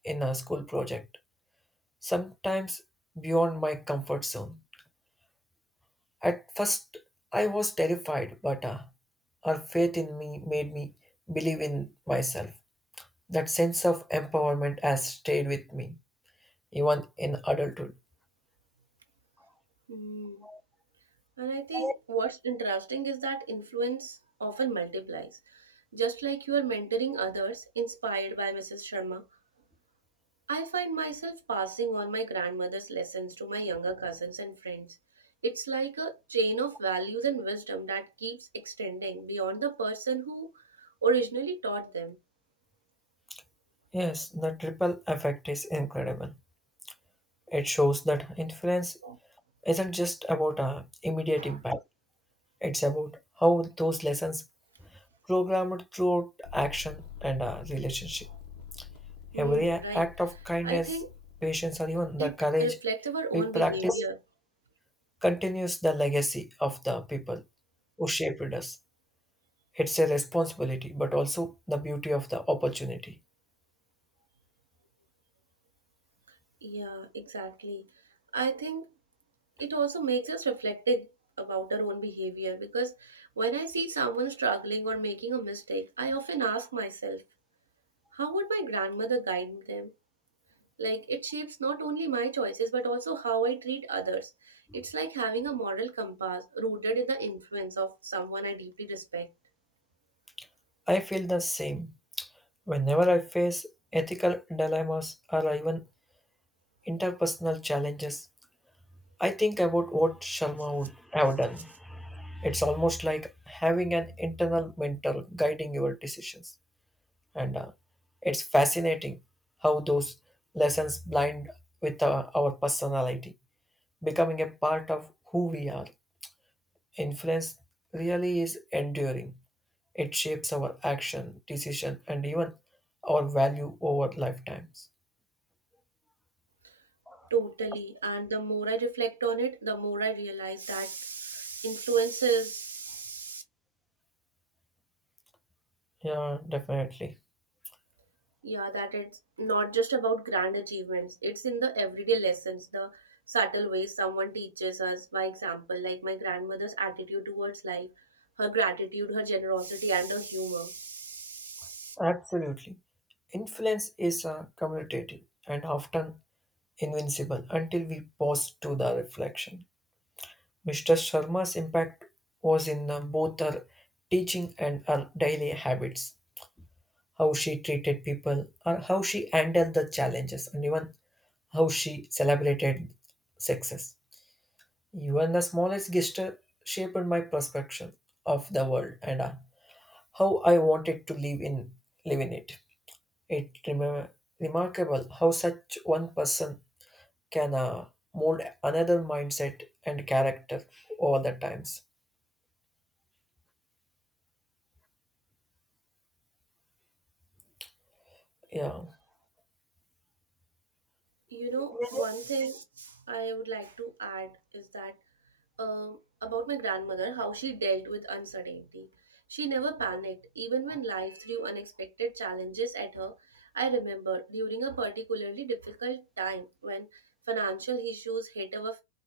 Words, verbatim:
in a school project, sometimes beyond my comfort zone. At first, I was terrified, but uh, her faith in me made me believe in myself. That sense of empowerment has stayed with me, even in adulthood. Hmm. And I think what's interesting is that influence often multiplies. Just like you are mentoring others inspired by missus Sharma, I find myself passing on my grandmother's lessons to my younger cousins and friends. It's like a chain of values and wisdom that keeps extending beyond the person who originally taught them. Yes, the ripple effect is incredible. It shows that influence isn't just about uh, immediate impact, it's about how those lessons programmed throughout action and uh, relationship. Every Hmm, a- right. act of I kindness, think patience, or even the it courage reflects our we own practice behavior. continues the legacy of the people who shaped us. It's a responsibility, but also the beauty of the opportunity. Yeah, exactly. I think it also makes us reflective about our own behavior because when I see someone struggling or making a mistake, I often ask myself, how would my grandmother guide them? Like it shapes not only my choices but also how I treat others. It's like having a moral compass rooted in the influence of someone I deeply respect. I feel the same. Whenever I face ethical dilemmas or even interpersonal challenges, I think about what Sharma would have done. It's almost like having an internal mentor guiding your decisions. And uh, it's fascinating how those lessons blind with uh, our personality, becoming a part of who we are. Influence really is enduring. It shapes our action, decision, and even our value over lifetimes. Totally. And the more I reflect on it, the more I realize that influences. Yeah, definitely. Yeah, that it's not just about grand achievements. It's in the everyday lessons, the subtle ways someone teaches us by example, like my grandmother's attitude towards life, her gratitude, her generosity, and her humor. Absolutely. Influence is uh, commutative and often invincible until we pause to the reflection. mister Sharma's impact was in uh, both her teaching and her daily habits, how she treated people, or how she handled the challenges, and even how she celebrated success. Even the smallest gesture shaped my perception of the world and uh, how I wanted to live in live in it. It rem- remarkable how such one person can uh, mold another mindset and character all the times. Yeah, You know, one thing I would like to add is that um, about my grandmother, how she dealt with uncertainty. She never panicked, even when life threw unexpected challenges at her. I remember during a particularly difficult time when financial issues hit our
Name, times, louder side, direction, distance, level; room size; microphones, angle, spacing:
voice 1, 0.0-1.1 2.0-2.8 3.2-4.6 6.2-6.8 7.3-8.9 9.4-10.9 11.3-12.5 13.0-16.0 16.7-17.9 20.4-20.6 21.7-21.9 43.3-43.4 43.9-46.3 47.5-49.0 49.6-51.8 52.6-54.4 55.3-58.3 58.8-58.9 59.4-60.9 61.4-62.8 63.3-64.0 65.2-67.4 68.0-68.8 69.8-73.1 100.4-100.5 100.9-102.3 102.7-105.9 106.9-108.3 109.2-116.4 117.3-117.7 118.2-119.2 119.6-120.1 120.5-121.5 121.8-123.3 124.0-125.9 127.0-127.5 127.9-129.3 129.9-132.6 133.0-134.9 137.1-137.2 146.0-147.1 162.0-162.8 163.3-165.2 165.5-166.2 166.8-169.6 170.2-170.3 170.6-171.9 172.4-173.6 174.1-176.1 176.4-176.5 177.2-180.9 181.5-182.9 183.4-183.9 184.9-186.4 186.7-187.9 188.3-189.4 190.1-191.7 192.0-192.6 193.3-194.1 194.4-196.6 197.3-197.9 198.1-201.8 207.6-207.7 208.5-208.9 211.7-212.1, equal, ahead, 0.4 m, -29 dB
voice 2, 19.9-20.5 21.4-29.2 30.5-35.0 35.4-40.5 40.8-42.2 49.0-49.1 51.4-51.6 59.3-60.1 60.6-61.1 62.2-62.3 62.6-64.1 76.6-77.9 78.3-78.9 79.6-81.1 81.4-87.2 88.1-89.9 90.8-99.3 136.6-136.7 137.3-143.4 148.4-157.9 158.4-161.9 211.3-214.9 215.6-218.9 219.3-226.9 227.3-228.8, right 4 dB, 70° right, 0.8 m, -32 dB
sound 1, 56.4-62.4, left 8 dB, 45° left, 1.6 m, -46 dB
4.0 x 2.3 x 3.2 m
figure-of-eight pair, 90°, 0 cm